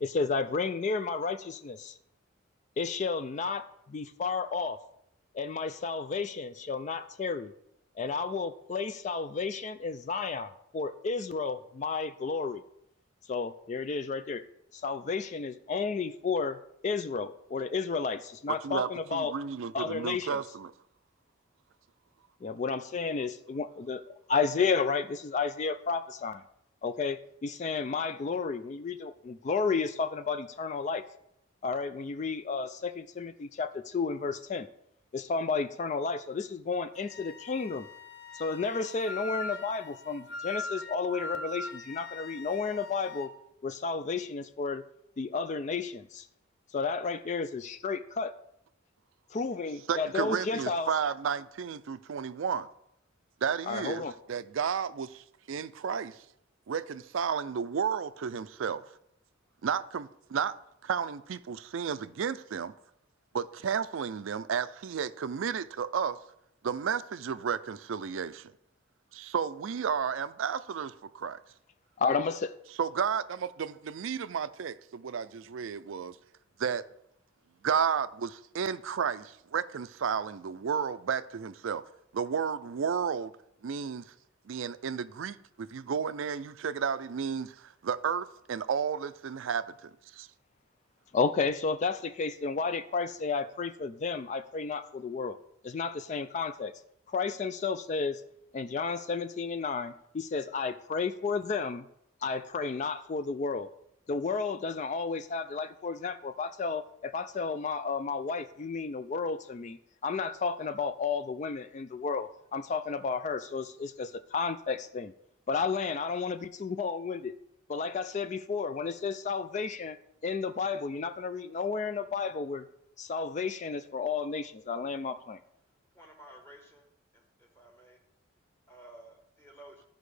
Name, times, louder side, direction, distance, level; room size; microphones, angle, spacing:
voice 1, 0.0-1.9 2.8-4.8 5.3-7.5 8.0-12.6 13.3-14.4 14.7-16.6 16.8-19.3 19.7-20.4 22.4-24.0 24.3-26.4 26.8-31.0 31.6-34.7 35.1-37.9 38.3-43.3 43.6-44.8 45.2-46.3 46.7-48.3 49.3-50.9 53.7-54.1 72.0-72.5 91.1-95.4 95.6-96.7 97.1-98.2 98.5-101.8 102.2-103.7 104.1-115.1 115.5-117.3 117.7-122.6 123.0-125.4, left 4 dB, 35° left, 0.3 m, -32 dB
voice 2, 18.5-20.7 49.9-52.7 53.4-56.2 56.7-58.8 59.6-60.5 60.8-62.7 63.3-66.2 66.6-68.5 69.1-71.4 72.8-76.2 76.6-76.9 77.6-81.8 82.1-83.3 83.6-84.0 84.5-90.3, right 7 dB, 75° right, 0.4 m, -32 dB
Wind instrument woodwind instrument, 37.0-43.3, left 3 dB, 60° left, 0.9 m, -41 dB
voice 3, 125.9-126.8 127.1-128.0 128.7-129.8, right 1 dB, 10° left, 1.2 m, -53 dB
14.5 x 5.1 x 3.3 m
head